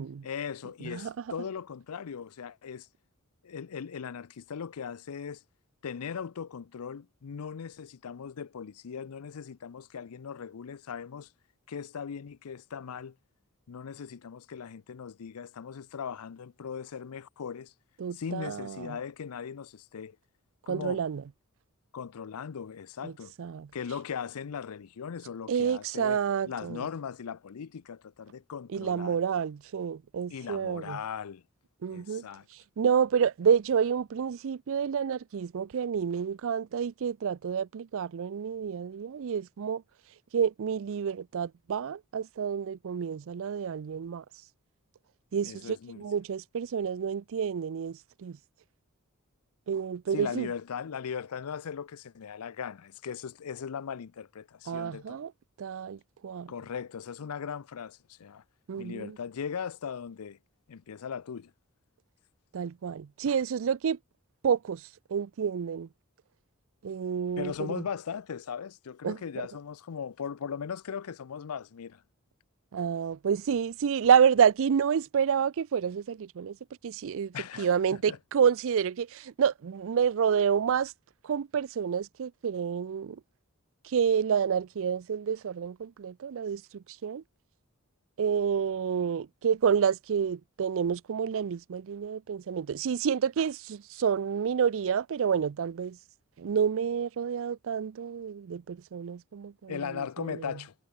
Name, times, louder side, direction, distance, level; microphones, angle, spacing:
voice 1, 0.2-2.9 3.4-5.4 5.8-11.3 11.7-13.2 13.7-17.7 18.1-20.2 20.7-21.0 21.9-23.3 23.7-29.2 30.3-31.4 31.9-32.5 45.4-46.1 50.1-55.2 56.5-58.4 58.8-60.4 60.7-61.5 67.4-72.0 77.3-78.2 99.7-100.7, left 7 dB, 90° left, 0.5 m, -38 dB
voice 2, 18.0-18.9 20.7-21.2 23.0-23.1 23.4-23.7 25.5-26.8 28.7-31.0 31.8-32.2 32.8-39.8 40.3-44.2 45.3-48.4 49.7-50.5 54.7-55.3 55.6-56.0 56.2-56.5 58.7-59.1 62.5-64.0 64.4-64.8 65.1-65.9 66.8-67.8 69.0-69.2 72.7-76.6 76.8-77.3 77.6-80.9 81.2-83.2 83.9-86.6 87.0-87.2 88.2-96.0 96.4-99.8, right 7 dB, 65° right, 0.4 m, -29 dB
head